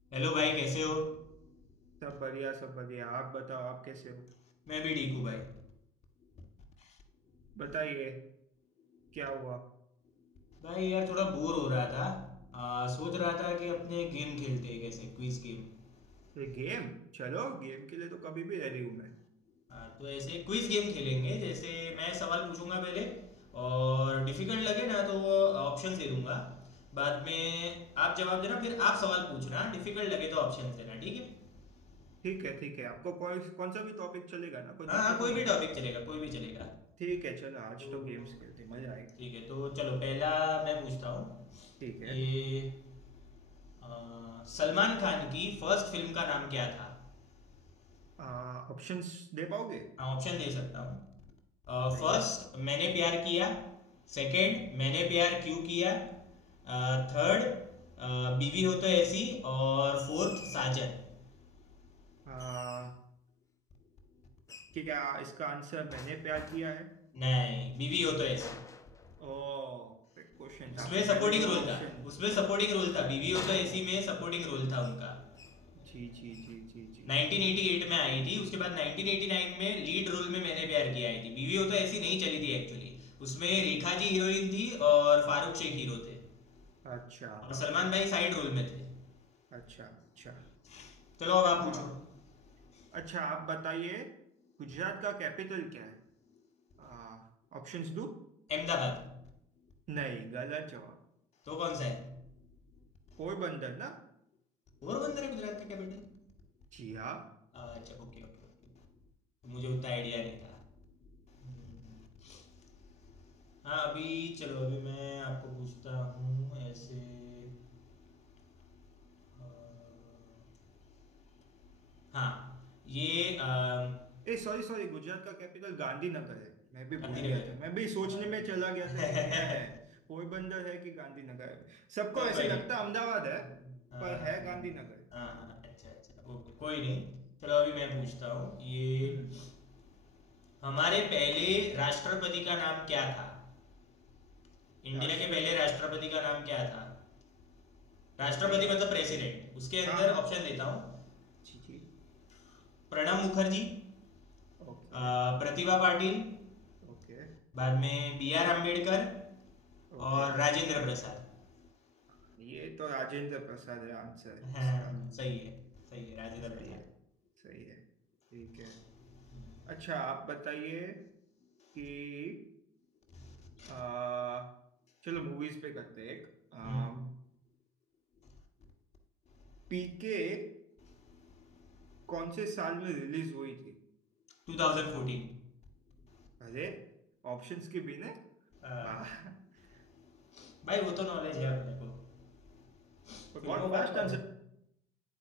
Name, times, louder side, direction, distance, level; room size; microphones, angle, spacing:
voice 1, 0.1-1.2 4.7-5.5 6.9-7.0 10.6-15.7 19.7-31.4 34.9-36.7 37.8-38.3 39.2-41.8 42.0-42.8 43.8-47.0 50.0-51.0 51.7-53.8 54.1-56.3 56.6-61.2 67.1-68.6 70.7-76.0 77.0-86.3 87.4-89.0 90.6-92.0 92.7-92.9 98.5-99.2 101.5-102.2 104.8-106.1 107.5-108.3 109.4-110.6 111.4-112.4 113.6-117.6 119.4-120.4 122.1-122.6 122.8-124.1 127.0-127.5 128.1-128.4 129.0-129.6 132.2-132.6 133.9-134.6 135.1-137.1 137.4-139.5 140.6-143.5 144.8-147.0 148.2-151.2 152.3-152.6 152.9-153.8 154.9-156.5 157.5-159.4 160.0-161.4 164.4-165.5 165.9-166.8 168.6-169.6 173.1-173.8 176.6-176.9 184.5-185.3 188.6-189.0 190.3-192.1 193.0-194.2, left 5 dB, 35° left, 1.3 m, -33 dB
voice 2, 2.0-4.2 7.5-8.2 9.1-9.6 16.3-19.1 32.2-35.6 37.0-39.2 41.8-42.2 48.2-49.9 51.9-52.2 62.3-63.0 64.7-66.9 69.2-72.1 73.4-73.8 75.8-77.1 86.8-87.5 89.5-90.4 91.5-91.8 92.9-94.1 94.6-96.0 96.8-98.1 99.9-101.0 103.2-104.0 106.7-107.3 124.3-129.7 130.1-133.5 134.0-135.4 139.0-139.3 144.9-145.4 148.2-148.7 149.8-150.2 151.4-151.9 154.6-155.1 156.8-157.3 159.9-160.3 162.4-165.0 166.5-166.9 167.4-167.8 168.3-168.8 169.7-171.0 171.7-172.4 173.7-174.5 175.0-176.3 176.5-177.1 179.7-180.5 182.1-183.8 186.4-186.8 187.2-188.2 188.8-189.3 193.3-194.2, right 5 dB, 40° right, 1.1 m, -40 dB
sound 1, 59.9-60.8 62.4-63.1 64.5-64.8 65.9-66.8 68.3-69.6 71.8-72.9 73.3-74.2 74.8-75.1 75.3-75.7 76.3-76.6, left 4 dB, 15° left, 0.5 m, -48 dB
9.4 x 8.0 x 2.6 m
figure-of-eight pair, 60°, 19 cm